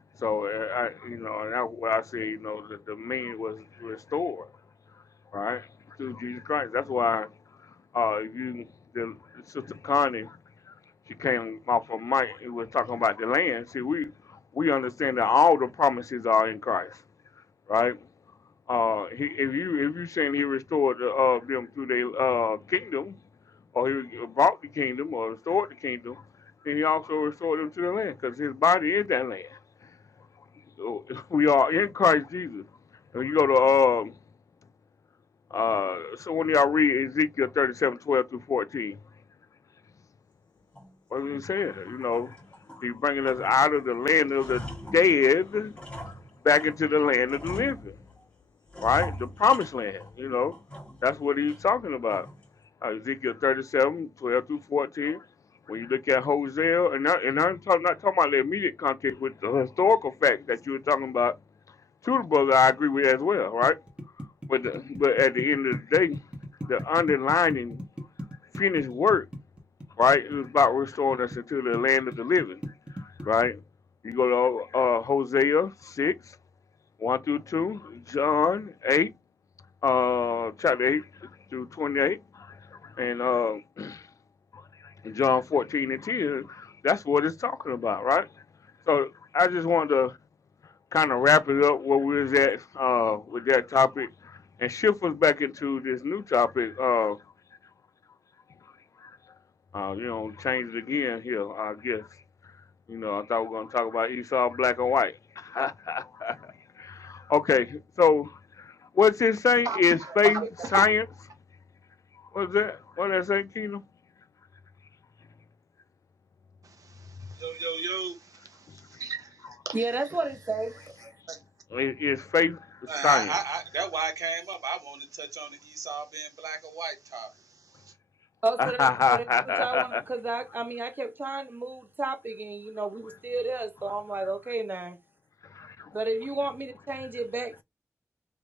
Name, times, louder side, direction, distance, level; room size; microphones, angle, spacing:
voice 1, 0.2-4.5 5.3-5.7 6.0-7.3 7.9-8.7 8.9-10.4 11.2-14.1 14.5-17.0 17.7-18.0 18.7-23.2 23.7-26.2 26.6-29.6 30.8-32.6 33.1-34.1 35.5-39.0 41.1-42.4 42.8-45.7 46.1-46.2 46.4-48.0 48.8-50.6 51.0-52.3 52.8-55.2 55.7-61.3 62.0-63.8 64.5-66.2 66.6-67.8 68.6-69.2 70.0-72.6 73.0-73.6 74.0-76.1 77.0-79.1 79.8-82.6 82.8-84.0 84.5-84.6 85.0-88.3 88.9-90.2 90.9-97.2 99.0-99.1 99.7-102.1 102.9-108.3 108.6-110.4 110.7-111.0 112.3-113.8 121.7-123.3 128.6-130.0 135.5-135.9, left 6 dB, 70° left, 0.3 m, -25 dB
sound 1, 40.7-40.9 41.4-41.5 41.9-42.9 43.2-43.9 44.1-46.8 47.3-48.2 48.7-50.2 50.5-51.1 51.5-51.6 52.1-52.5, equal, 20° left, 1.6 m, -41 dB
sound 2, 63.2-71.4 71.7-73.5, equal, 20° right, 1.3 m, -37 dB
voice 2, 109.6-110.9 116.6-119.8 121.3-121.4 122.9-127.5 127.8-127.9, right 4 dB, 80° right, 0.8 m, -34 dB
voice 3, 119.7-121.1 128.4-135.0 135.9-137.6, right 2 dB, 35° right, 0.7 m, -32 dB
3.2 x 3.1 x 2.5 m
cardioid pair, 60°, 6 cm